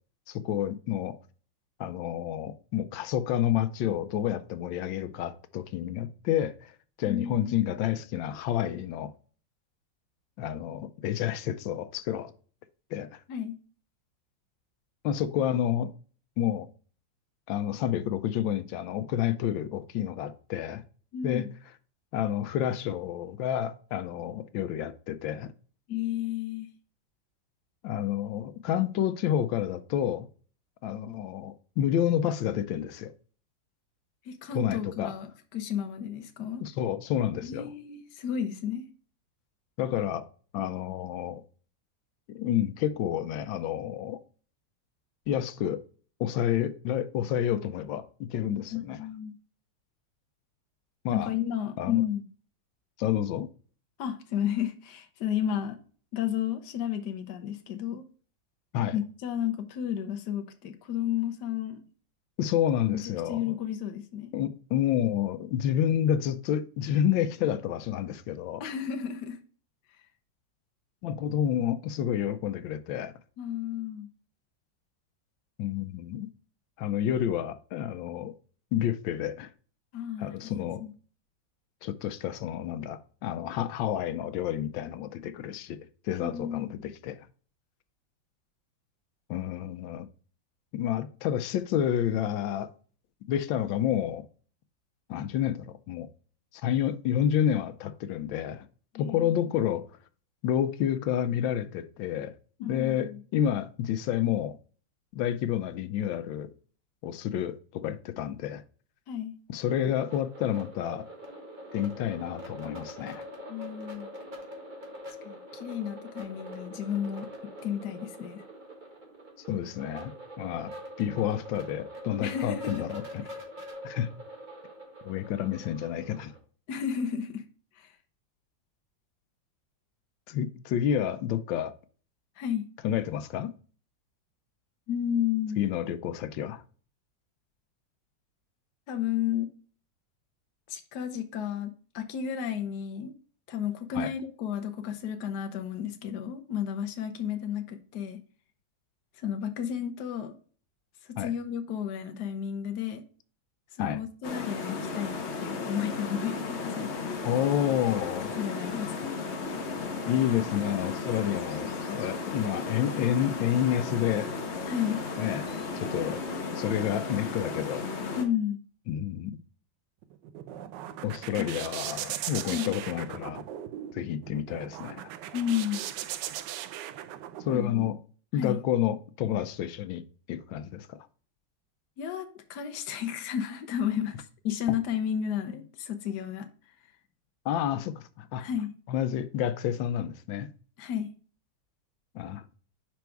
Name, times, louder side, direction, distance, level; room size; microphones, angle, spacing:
voice 1, 0.3-1.2 1.8-6.7 7.0-9.1 10.4-12.3 12.9-13.2 15.0-15.9 16.4-16.7 17.5-20.8 21.2-21.5 22.1-25.5 27.8-30.3 30.8-33.1 34.5-35.1 36.6-37.7 39.8-40.3 40.5-41.4 42.3-44.2 45.3-45.8 46.2-49.0 51.0-51.3 51.8-52.0 53.0-53.5 58.7-59.0 62.4-63.5 64.3-68.6 71.0-73.1 75.6-76.3 76.8-78.3 78.7-79.5 80.2-80.8 81.8-85.8 86.0-87.2 89.3-90.1 90.7-92.7 93.3-94.2 95.1-96.1 96.6-98.6 99.0-99.8 100.4-102.3 102.6-104.6 105.1-106.5 107.0-108.6 109.5-111.1 111.7-113.2 119.5-123.2 123.8-124.1 125.1-126.3 130.3-131.7 132.8-133.5 135.6-136.6 143.9-144.1 151.2-151.3 153.8-154.0 157.2-158.4 160.1-164.3 165.2-165.4 165.8-166.2 166.5-167.9 168.9-169.4 171.0-173.4 173.9-175.1 177.4-178.0 178.3-180.0 180.3-181.0 187.4-188.5 188.9-190.5 192.1-192.4, left 10 dB, 90° left, 1.4 m, -29 dB
voice 2, 7.0-7.8 13.3-13.6 21.1-21.5 25.9-26.7 34.3-36.6 37.4-38.8 48.7-49.4 51.1-52.2 54.0-55.8 56.1-58.1 58.9-61.8 62.9-64.3 68.6-69.4 73.4-74.1 79.9-80.9 86.2-86.8 98.9-99.4 102.6-103.2 109.1-109.3 113.5-114.1 115.2-117.3 117.6-118.4 122.2-122.9 123.2-123.4 126.7-127.4 127.7-127.9 132.4-132.7 134.9-135.7 138.9-139.5 140.7-143.1 143.5-148.2 149.2-150.3 151.1-153.0 153.8-157.0 158.4-159.1 164.6-165.0 168.2-168.6 171.4-171.5 172.4-172.7 175.3-175.9 177.5-177.9 178.4-178.6 182.0-186.5 188.4-188.7 190.8-191.1, left 9 dB, 65° left, 1.3 m, -32 dB
sound 1, 109.7-126.4, equal, 30° right, 1.4 m, -44 dB
sound 2, 154.2-168.2, left 4 dB, 45° left, 1.1 m, -35 dB
sound 3, 170.0-177.9, right 11 dB, 75° right, 1.2 m, -38 dB
5.2 x 4.7 x 4.5 m
omnidirectional pair, 2.0 m